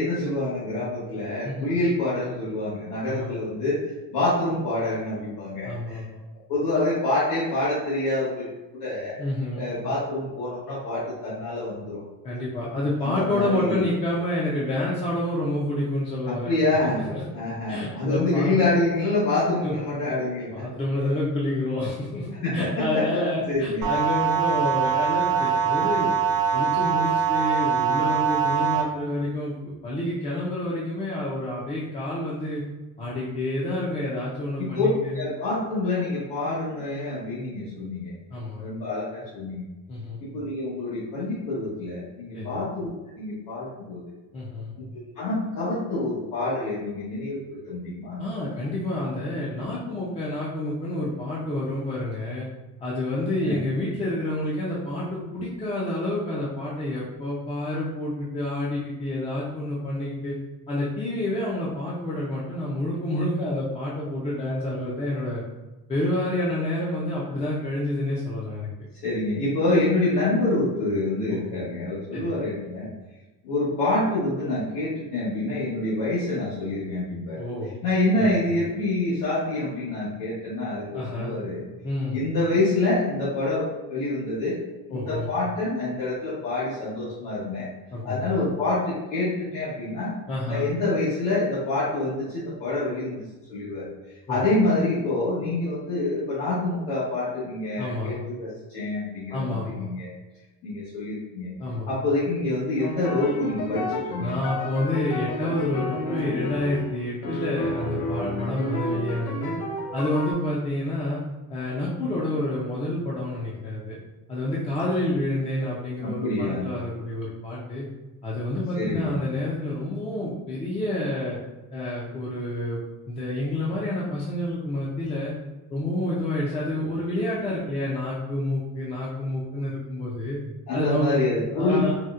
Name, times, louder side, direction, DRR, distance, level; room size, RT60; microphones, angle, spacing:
voice 1, 0.0-3.8 4.1-6.0 6.5-8.5 8.8-9.2 9.5-12.0 13.0-13.8 16.2-17.0 17.3-20.6 22.4-23.0 23.5-23.9 34.6-34.9 35.1-38.1 38.6-39.7 40.2-44.1 44.9-48.2 53.4-53.6 69.0-72.9 73.4-77.4 77.8-81.6 82.1-84.6 84.9-87.7 88.0-90.1 90.5-93.9 94.3-100.1 100.6-101.5 101.9-104.5 116.0-116.7 118.8-119.2 130.7-131.8, left 2 dB, 90° left, -10 dB, 1.1 m, -26 dB
voice 2, 3.0-3.4 5.6-6.2 9.2-9.7 12.2-16.5 17.1-17.2 17.7-18.6 19.6-19.8 20.5-26.1 26.5-32.6 33.0-35.2 38.3-38.6 39.9-40.2 42.3-42.6 44.3-44.7 48.2-52.5 52.8-60.3 60.7-65.4 65.9-68.7 71.3-71.4 72.1-72.4 77.4-77.7 78.2-78.3 80.9-81.4 81.8-82.2 84.9-85.3 87.9-88.4 90.3-90.7 94.3-94.4 97.8-98.2 99.3-99.9 101.6-101.9 104.2-109.6 109.9-111.2 111.5-114.0 114.3-117.8 118.2-121.4 121.7-122.8 123.1-125.3 125.7-130.4 130.7-131.2 131.5-131.9, left 1 dB, 20° left, -6 dB, 0.3 m, -28 dB
sound 1, 23.8-28.8, right 7 dB, 65° right, 0.6 m, -23 dB
sound 2, 102.8-110.3, left 1 dB, 70° left, 0.6 m, -31 dB
4.0 x 2.1 x 2.4 m, 1.1 s
cardioid pair, 170°, 33 cm